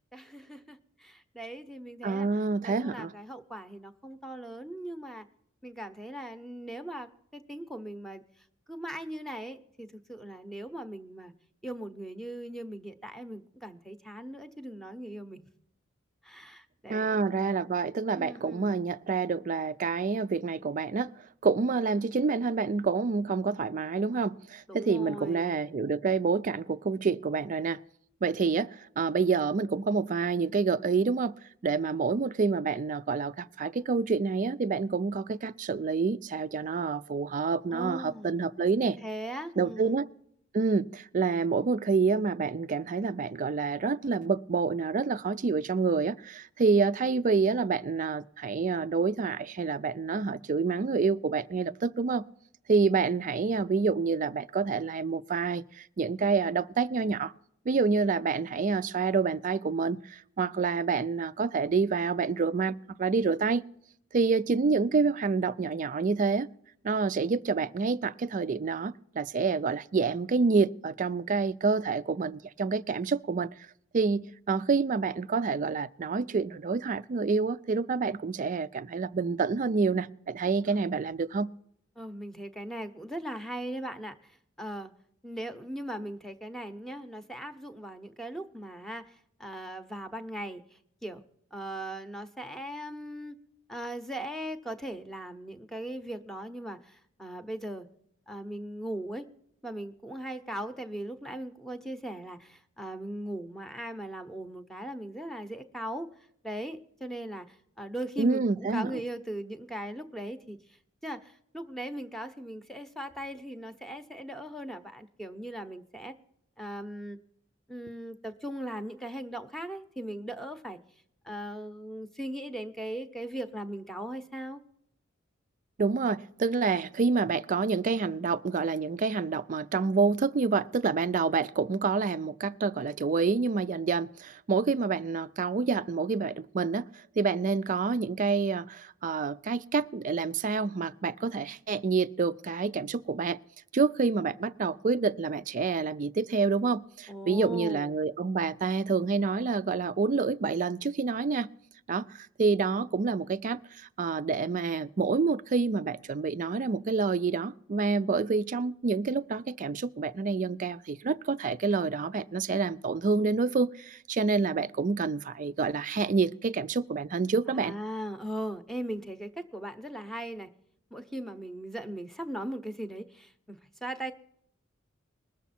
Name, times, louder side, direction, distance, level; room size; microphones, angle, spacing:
voice 1, 0.1-2.3 2.6-5.3 5.6-8.2 8.7-11.3 11.6-15.5 16.2-17.2 18.1-18.8 24.7-25.6 37.7-38.4 39.0-40.0 80.7-80.8 82.0-84.9 85.2-91.2 91.5-93.4 93.7-97.9 98.3-99.2 99.6-106.1 106.4-110.6 111.0-116.2 116.6-117.2 117.7-120.8 121.2-124.6 147.1-147.9 167.5-170.5 170.9-174.1, right 1 dB, ahead, 0.8 m, -39 dB
voice 2, 2.0-3.1 16.9-21.1 21.4-27.8 28.2-31.4 31.6-39.0 39.6-40.1 40.5-52.2 52.7-57.3 57.7-63.6 64.1-66.5 66.8-73.5 73.9-81.5 108.2-109.0 125.8-143.4 143.7-151.5 151.9-167.7, right 4 dB, 40° right, 0.4 m, -28 dB
21.0 x 7.1 x 4.2 m
head